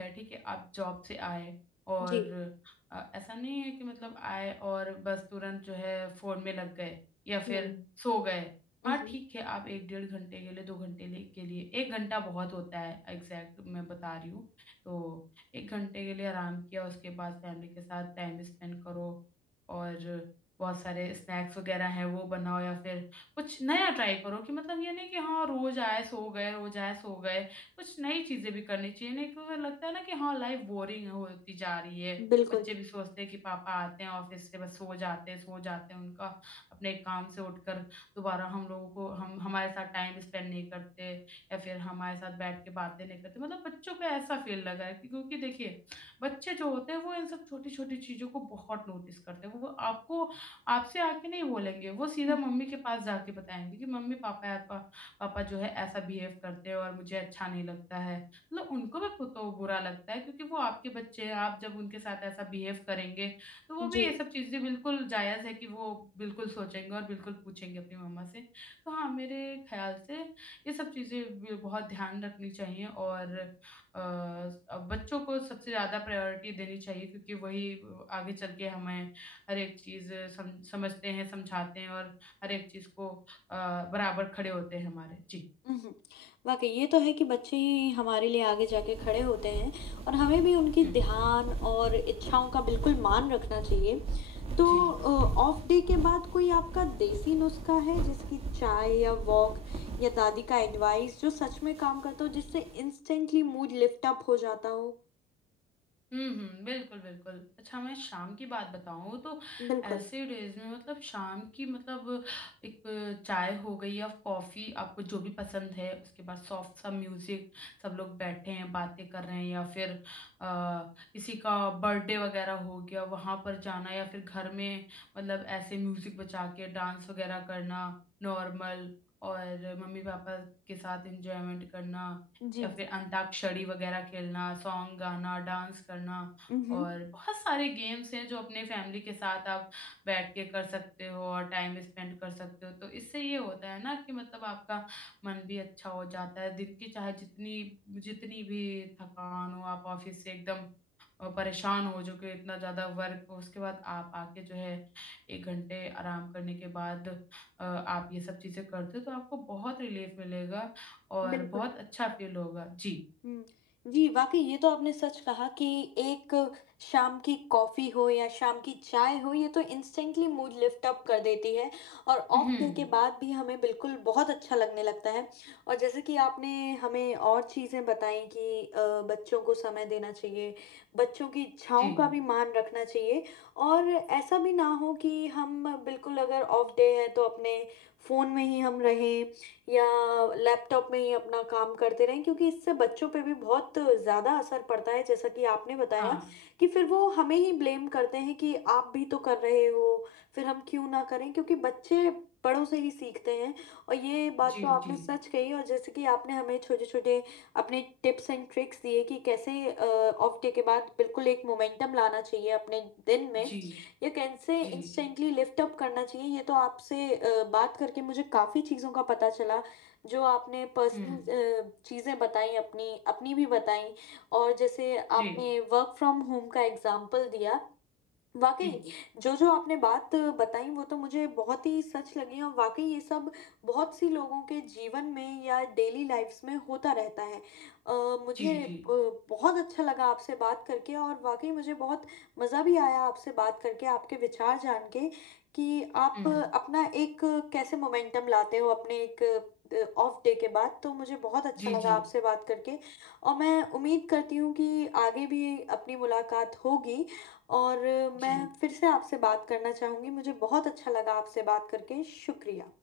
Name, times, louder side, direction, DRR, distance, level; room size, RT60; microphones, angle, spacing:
voice 1, 0.0-1.5 1.9-2.5 2.9-7.0 7.3-7.7 8.0-8.5 8.8-15.2 15.5-19.2 19.7-20.2 20.6-32.2 32.7-58.2 58.5-85.4 90.8-91.0 94.6-94.9 106.1-127.9 128.2-128.9 129.2-132.2 132.6-150.7 151.2-163.0 172.3-172.8 181.8-182.1 196.0-196.3 204.5-205.1 213.4-213.8 214.6-215.1 220.9-221.2 225.2-225.4 228.6-228.8 238.3-238.8 246.1-246.4 251.6-252.0 258.2-258.4, left 1 dB, 10° left, 2 dB, 3.3 m, -38 dB
voice 2, 32.2-32.6 52.3-52.4 63.8-64.1 85.7-104.9 109.6-110.0 132.4-132.7 136.5-136.9 161.2-161.6 163.2-163.4 163.8-196.2 196.6-202.2 202.4-227.6 228.3-249.4 249.7-262.6, left 12 dB, 70° left, 12 dB, 0.8 m, -29 dB
sound 1, 88.5-102.7, right 3 dB, 35° right, 2.5 m, -35 dB
9.7 x 9.4 x 3.8 m, 0.32 s
cardioid pair, 110°, 17 cm